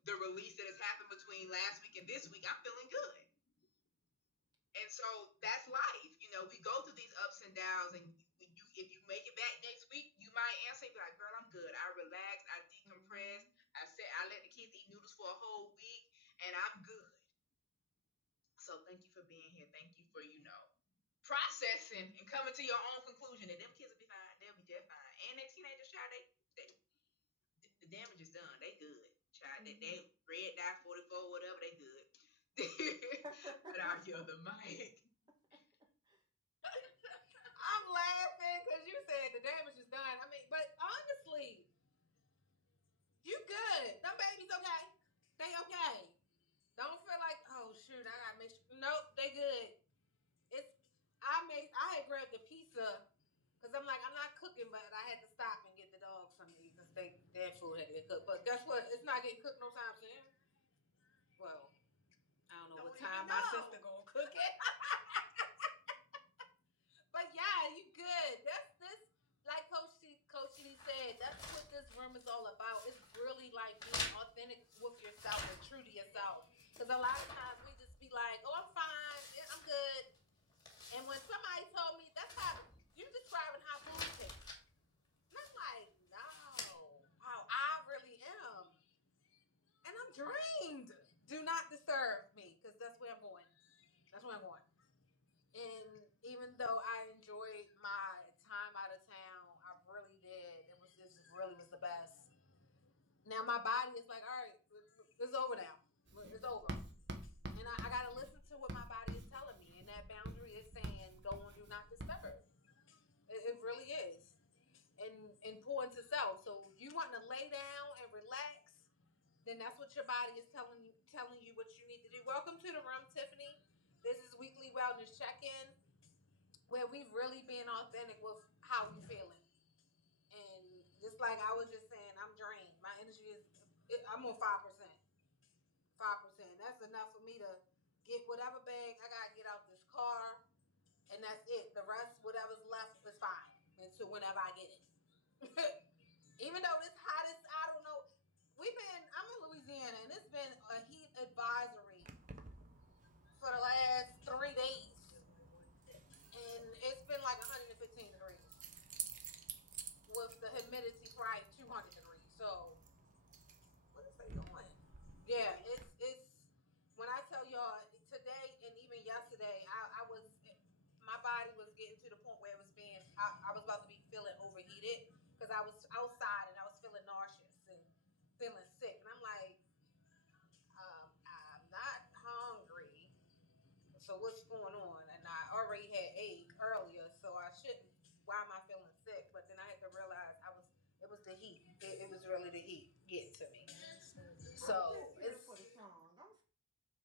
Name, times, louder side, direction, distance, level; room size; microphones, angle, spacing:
voice 1, 0.0-3.2 4.7-8.1 8.6-13.4 13.7-17.1 18.6-20.7 21.2-26.2 26.6-26.7 27.8-29.1 29.4-32.3 32.6-34.9, left 6 dB, 55° left, 0.9 m, -46 dB
voice 2, 12.9-13.5 29.6-30.0 33.2-34.2 35.5-35.6 36.0-36.2 194.6-196.4, equal, 20° right, 2.2 m, -56 dB
voice 3, 36.6-41.6 43.2-44.9 45.4-46.1 46.8-49.7 50.5-50.6 51.2-53.0 53.6-60.3 61.4-61.7 62.5-65.7 67.1-69.0 69.4-80.0 80.9-82.6 83.0-84.3 85.3-88.7 89.8-93.5 94.1-94.6 95.5-102.3 103.2-105.8 106.1-106.7 107.5-112.4 112.9-113.0 113.3-114.2 115.0-118.6 119.5-123.5 124.0-125.7 126.7-128.4 128.6-129.4 130.3-134.9 136.0-137.6 138.1-140.4 141.1-144.8 145.4-145.7 146.0-148.0 148.6-152.1 153.4-158.5 160.1-162.8 163.9-166.2 167.0-167.9 168.1-170.5 171.0-177.8 178.4-179.5 180.7-183.1 183.9-187.8 188.3-190.6 191.0-195.3, left 4 dB, 85° left, 1.2 m, -44 dB
sound 1, 70.5-72.4 72.7-73.2 73.8-75.9 76.2-78.2 78.5-78.6 79.0-80.2 80.5-81.3 81.6-81.7 82.2-83.4 83.7-84.6 85.3-85.7 86.2-86.7, left 3 dB, 20° left, 2.4 m, -49 dB
Writing, 106.1-112.3, right 1 dB, 60° right, 1.5 m, -49 dB
Keys jangling, 152.0-165.8, right 6 dB, 40° right, 1.1 m, -54 dB
7.4 x 6.7 x 5.2 m
head